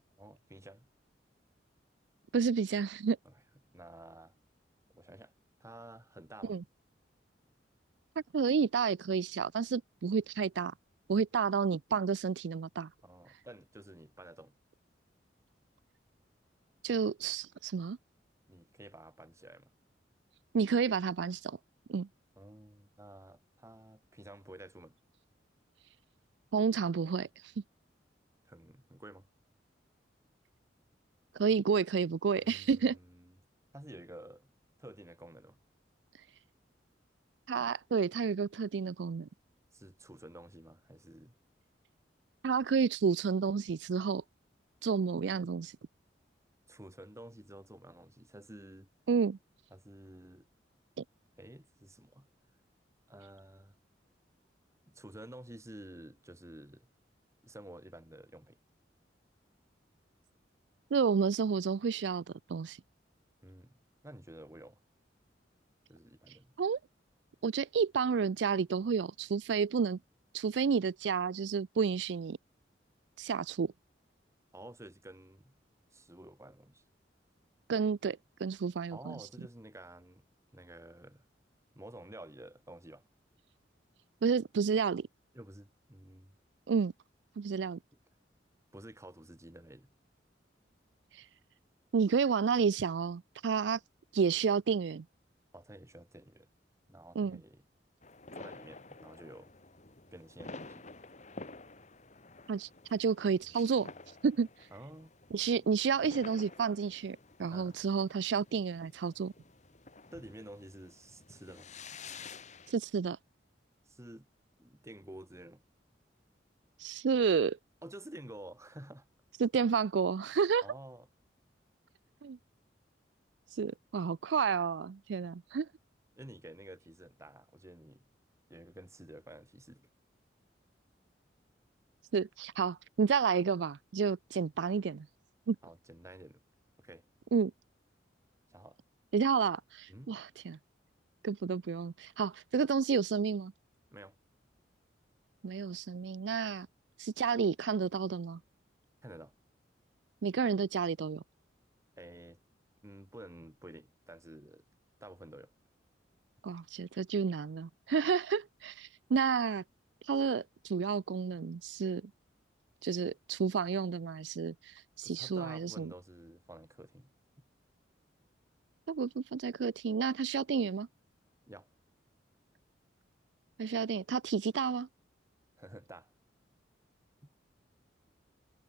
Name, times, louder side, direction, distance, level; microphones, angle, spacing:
voice 1, 0.2-0.9 3.3-3.4 3.7-4.3 4.9-5.3 5.6-6.6 13.0-14.6 18.5-19.7 22.4-25.0 28.5-29.3 32.4-33.3 33.7-34.5 34.8-35.6 39.7-41.3 46.7-48.9 49.7-50.5 51.4-52.3 53.1-53.8 54.9-56.9 57.4-58.6 63.4-63.8 64.0-64.8 65.9-66.5 74.5-75.5 75.9-76.8 78.9-80.3 80.5-81.2 81.7-83.0 85.3-86.4 88.7-89.9 95.5-96.5 96.9-97.6 98.3-99.5 100.1-100.9 104.7-105.1 107.5-107.8 110.1-111.7 113.9-114.3 114.6-115.6 117.8-119.1 120.6-121.1 126.2-128.1 128.5-129.9 135.6-136.4 136.8-137.0 138.5-138.8 139.9-140.2 143.9-144.2 149.0-149.3 152.0-152.4 152.8-154.6 155.0-155.5 165.0-167.1 171.4-171.7 175.6-176.1, right 1 dB, 15° right, 1.9 m, -51 dB
voice 2, 2.3-3.2 6.4-6.6 8.3-10.7 11.1-12.9 16.8-18.0 20.5-21.6 21.9-22.1 26.5-27.5 31.3-33.0 37.5-39.3 42.4-44.2 44.8-45.8 49.1-49.4 51.0-51.1 60.9-62.2 62.5-62.8 66.6-66.8 67.4-70.0 70.3-72.4 73.2-73.7 77.7-79.2 84.2-85.1 86.7-86.9 87.4-87.8 91.1-91.3 91.9-93.8 94.1-95.0 97.2-97.4 102.5-103.9 104.2-104.5 105.3-109.3 112.7-113.2 116.8-117.6 119.4-120.6 122.2-122.4 123.5-125.7 132.1-135.1 135.5-135.6 137.3-137.5 139.1-140.6 141.2-143.5 145.4-146.7 147.0-148.4 150.2-151.2 156.4-159.6 160.0-162.0 162.8-165.9 168.9-170.9 173.6-174.9, right 6 dB, 75° right, 0.4 m, -31 dB
sound 1, 98.0-112.7, left 3 dB, 40° left, 3.2 m, -51 dB
head